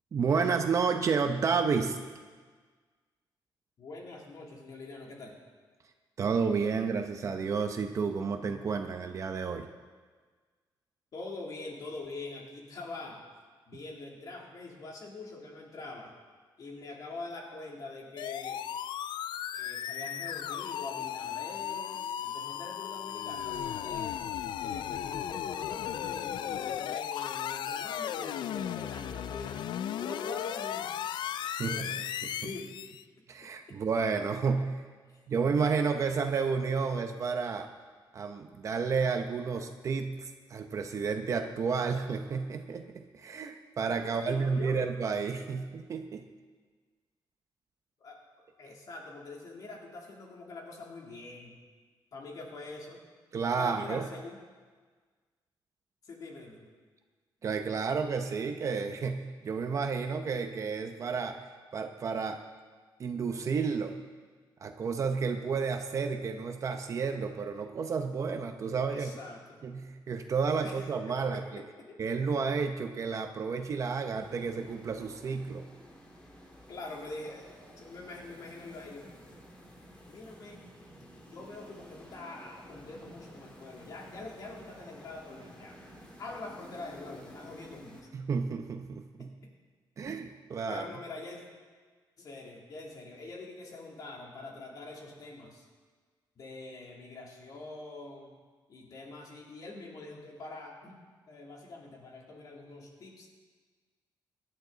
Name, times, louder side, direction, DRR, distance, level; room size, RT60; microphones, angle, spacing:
voice 1, 0.1-2.0 6.2-9.7 31.6-31.8 32.2-32.3 33.3-34.8 35.3-37.7 38.1-46.2 53.3-54.1 57.4-61.4 61.7-62.4 63.0-64.0 64.6-69.2 69.6-71.4 72.0-75.7 88.1-89.3 90.0-90.9, right 5 dB, 40° right, 5 dB, 0.7 m, -31 dB
voice 2, 3.8-5.4 11.1-13.2 13.7-16.1 16.6-18.6 19.5-24.2 24.6-29.6 30.0-30.9 31.6-32.1 32.4-32.7 33.7-33.8 35.1-35.2 43.8-44.8 48.0-48.2 48.6-51.6 52.1-53.0 53.5-54.4 56.0-56.7 68.9-69.4 70.6-72.0 76.7-79.0 80.1-80.7 81.3-85.8 86.2-88.1 89.2-89.5 90.7-91.4 92.2-95.6 96.4-98.3 98.7-101.0 101.3-103.3, left 3 dB, 50° left, -1 dB, 2.9 m, -44 dB
sound 1, 18.2-33.0, left 10 dB, 65° left, 0.4 m, -36 dB
sound 2, 74.1-88.0, equal, 15° left, 2.6 m, -52 dB
24.5 x 11.0 x 3.9 m, 1.5 s
wide cardioid pair, 175°, 8 cm